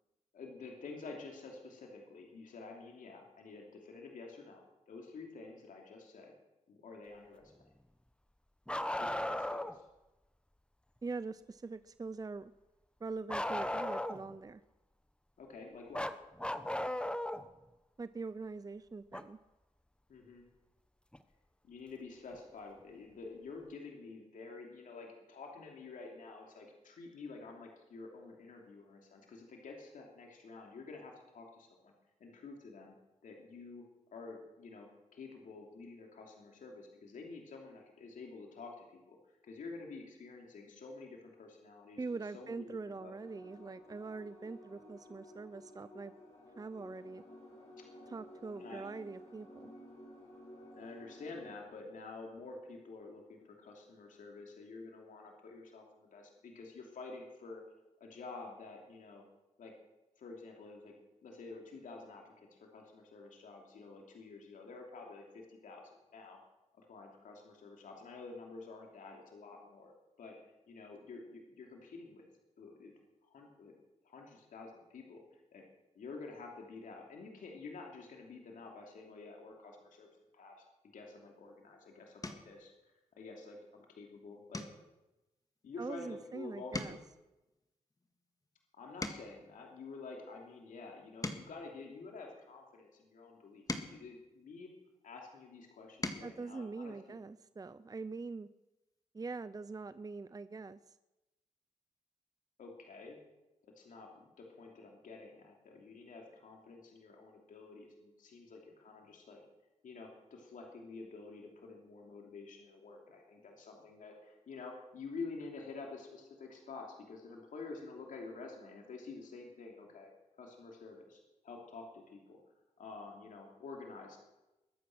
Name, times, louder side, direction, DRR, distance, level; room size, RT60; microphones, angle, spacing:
voice 1, 0.3-6.3 6.7-7.5 8.9-9.8 15.4-16.1 20.1-20.4 21.6-31.9 32.2-33.0 33.2-33.8 34.1-42.0 42.3-43.1 47.8-47.9 48.6-48.8 50.7-57.6 58.0-59.2 59.6-59.7 60.2-60.9 61.2-66.4 66.8-69.9 70.2-72.2 72.6-72.9 73.2-73.7 74.0-75.6 75.9-80.7 80.9-84.6 85.6-87.0 88.7-94.7 95.0-97.2 102.6-103.2 103.6-104.1 104.4-109.4 109.8-120.1 120.4-122.4 122.8-124.2, left 3 dB, 75° left, 1 dB, 2.9 m, -49 dB
Bark, 8.7-9.8 13.3-14.3 15.9-17.4 19.1-19.2 21.1-21.2 22.3-22.4, left 1 dB, 5° left, 1.0 m, -36 dB
voice 2, 11.0-12.5 13.0-14.6 18.0-19.4 42.0-46.1 46.6-47.2 48.1-49.7 85.8-87.0 96.2-98.5 99.1-101.0, right 4 dB, 30° right, 15 dB, 0.6 m, -43 dB
sound 1, 43.2-51.7, equal, 55° left, 6.6 m, -54 dB
sound 2, 81.5-81.6 82.2-82.6 83.1-83.5 83.8-84.0 84.5-86.3 86.6-89.5 90.1-92.6 93.3-95.1 95.7-96.4 97.8-97.9 98.2-98.4, left 2 dB, 25° left, 1.8 m, -45 dB
22.0 x 9.2 x 6.1 m, 1.0 s
cardioid pair, 50°, 14 cm